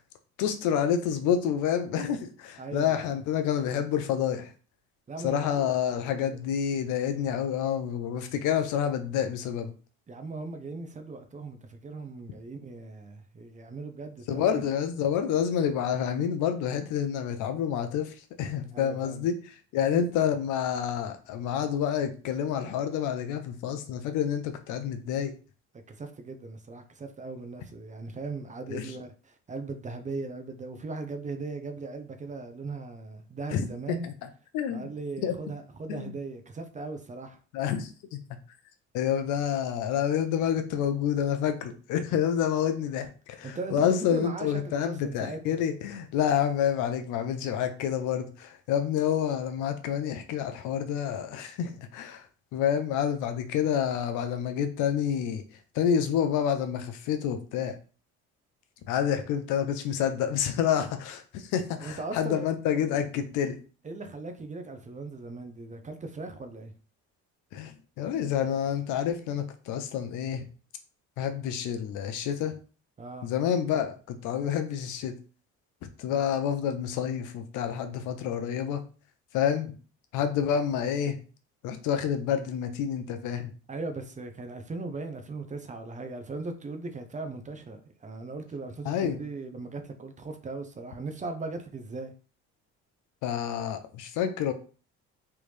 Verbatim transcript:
تستر عليه تظبطه، فاهم. لا ايوه. احنا عندنا كانوا بيحبوا الفضايح. لا ما بصراحة هم. الحاجات دي ضايقتني أوي، اه بفتكرها بصراحة بتضايق بسببها. يا عم هم جايين يسلوا وقتهم، انت فاكرهم جايين ي- يعملوا بجد بس برضه ترند؟ بس برضه لازم يبقى فاهمين برضه حتة إنهم بيتعاملوا مع طفل. فاهم ايوه فاهم. قصدي؟ يعني أنت مع ما قعدوا بقى يتكلموا على الحوار ده بعد كده في الفصل، أنا فاكر إن أنت كنت قاعد متضايق. اتكسفت جدا الصراحه، اتكسفت قوي من نفسي يعني فاهم. قعدوا يقولوا لي علبه ذهبيه، العلبه ده، وفي واحد جاب لي هديه، جاب لي علبه كده لونها ذهبي زمان، وقال لي خدها خدها هديه. كسفت قوي الصراحه. اليوم ده، لا اليوم ده بقى كنت موجود انا فاكره. اليوم ده موتني ضحك. انت انت كنت بتيجي واصلا انت معاه كنت شكلك قاعد اصلا بتحكي ساعتها. لي. لا يا عم عيب عليك، ما عملتش معاك كده برضه. يا ابني هو لما قعد كمان يحكي لي على الحوار ده. فاهم، قعد بعد كده، بعد ما جيت تاني تاني اسبوع بقى بعد ما خفيت وبتاع، قعد يحكي لي، انت ما كنتش مصدق بصراحة. انت لحد ما اصلا انت جيت اكدت لي. ايه اللي خلاك يجيلك انفلونزا زمان دي؟ ده اكلت فراخ ولا ايه؟ يا ريس انا، انت عارفني انا كنت اصلا ايه، بحبش ال- الشتاء. اه. زمان بقى كنت ما بحبش الشتاء. كنت بقى بفضل مصيف وبتاع لحد فترة قريبة، فاهم. لحد بقى اما ايه، رحت واخد البرد المتين، انت فاهم. ايوه بس كان ألفين وباين ألفين وتسعة ولا حاجه، انفلونزا الطيور دي كانت فعلا منتشره يعني. انا قلت انفلونزا الطيور ايوه. دي لما جات لك قلت خفت قوي الصراحه، نفسي اعرف بقى جات لك ازاي. فمش فاكره.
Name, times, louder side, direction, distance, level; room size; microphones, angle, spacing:
voice 1, 0.4-4.5 5.2-9.7 14.3-25.3 28.7-28.9 33.5-33.6 34.0-34.1 34.5-34.9 35.2-35.3 35.9-36.1 37.5-38.2 38.9-52.2 52.5-55.4 55.7-57.8 58.9-63.6 67.5-70.5 71.2-72.6 73.2-75.2 75.8-78.8 79.3-79.7 80.1-81.2 81.6-83.5 88.8-89.2 93.2-94.5, left 9 dB, 80° left, 0.6 m, -28 dB
voice 2, 2.6-3.2 5.1-5.8 6.1-6.2 10.1-14.6 18.7-19.3 19.9-20.0 25.9-34.1 34.7-37.4 43.4-45.4 61.8-62.5 63.8-66.7 73.0-73.3 83.7-92.1, right 3 dB, 25° right, 0.6 m, -38 dB
3.4 x 2.5 x 3.2 m
cardioid pair, 100°, 30 cm